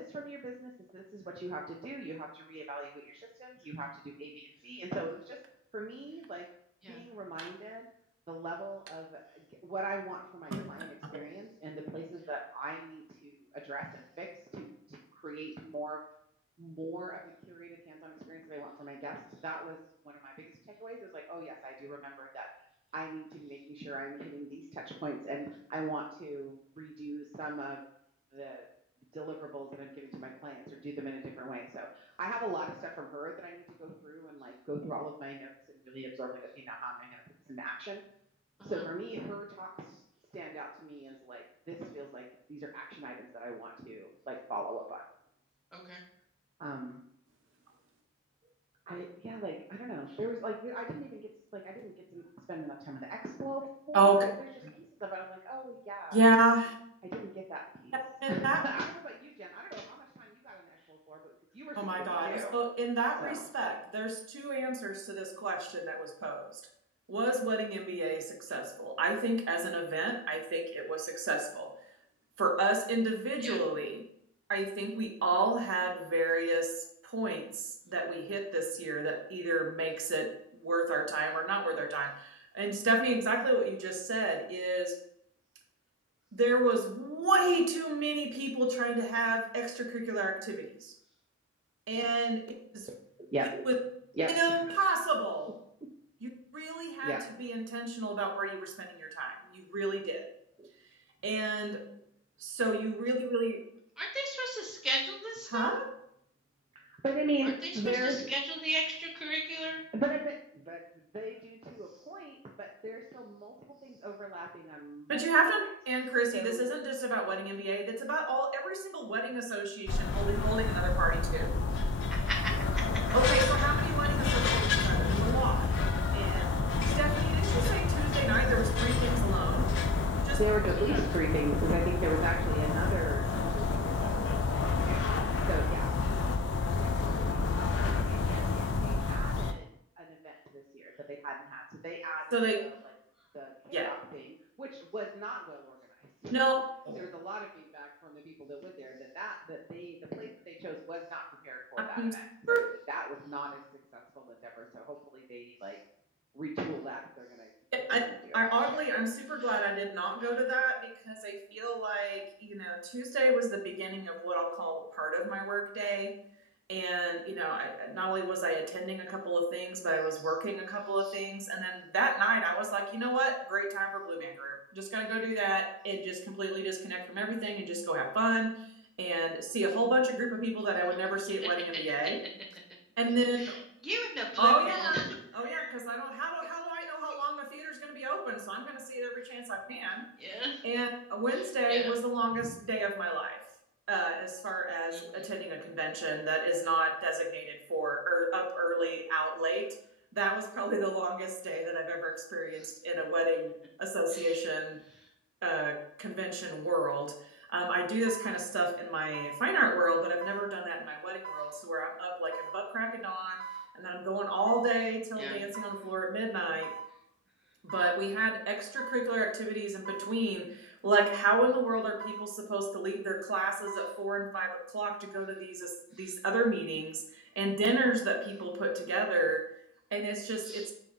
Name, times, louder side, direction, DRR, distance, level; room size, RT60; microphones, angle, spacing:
voice 1, 0.0-5.4 5.7-6.4 6.8-7.9 8.3-14.3 14.5-16.0 16.6-19.8 20.0-22.5 22.9-27.8 28.3-28.6 29.1-35.5 35.8-37.2 37.5-38.0 38.6-40.0 40.3-45.0 46.6-47.0 48.9-54.2 54.8-56.2 57.0-58.0 58.3-62.5 63.2-63.5 93.2-93.7 94.2-95.1 97.0-97.2 99.4-99.5 100.6-100.7 106.7-108.3 109.9-115.3 116.3-116.8 130.3-135.1 135.4-136.4 136.8-139.7 140.0-142.9 143.3-146.3 146.9-153.6 153.9-155.8 156.3-157.5 158.0-158.8, right 2 dB, 30° right, 0 dB, 0.3 m, -40 dB
voice 2, 53.9-54.3 56.1-56.7 58.2-58.6 61.8-66.4 67.1-71.7 72.4-74.0 74.5-76.7 77.0-80.3 80.5-84.9 86.3-90.9 91.9-92.4 92.7-92.9 93.6-93.7 94.4-95.5 96.2-100.2 101.2-101.8 102.4-103.6 105.5-105.9 115.1-121.5 123.1-125.7 126.1-126.5 126.9-129.7 130.2-130.4 142.3-142.6 143.7-143.9 146.3-146.5 146.9-147.0 152.0-152.1 152.5-152.6 157.9-158.0 158.3-160.8 161.0-166.1 166.7-178.5 179.0-182.2 183.0-183.6 184.4-185.0 185.3-190.0 190.6-193.4 193.9-199.7 200.1-203.5 203.8-204.8 205.4-207.1 207.5-213.4 213.7-216.7 217.6-225.7 226.0-227.0 227.4-229.4 229.9-230.7, right 2 dB, 85° right, 3 dB, 0.7 m, -31 dB
voice 3, 104.0-105.7 107.6-108.0 108.3-109.8 122.1-122.8 160.2-160.3 181.4-181.5 183.4-183.6 183.8-185.0 185.4-185.7 190.2-190.6 191.7-191.9 194.9-195.3 204.1-204.3 215.2-215.4 226.0-226.1 230.4-230.7, right 1 dB, 5° right, -3 dB, 0.8 m, -36 dB
sound 1, 119.9-139.5, left 4 dB, 65° left, 0.4 m, -29 dB
sound 2, 206.9-207.1 208.1-208.3 209.1-209.4 210.2-210.5 211.2-211.5 212.3-212.6 213.4-213.6 214.5-214.7 215.5-215.8 216.6-216.9 217.7-217.9 218.8-219.0 219.8-220.1 220.9-221.2 222.0-222.3 223.4-223.9 224.3-224.4, right 6 dB, 60° right, 1.2 m, -40 dB
4.1 x 3.3 x 3.6 m, 0.70 s
head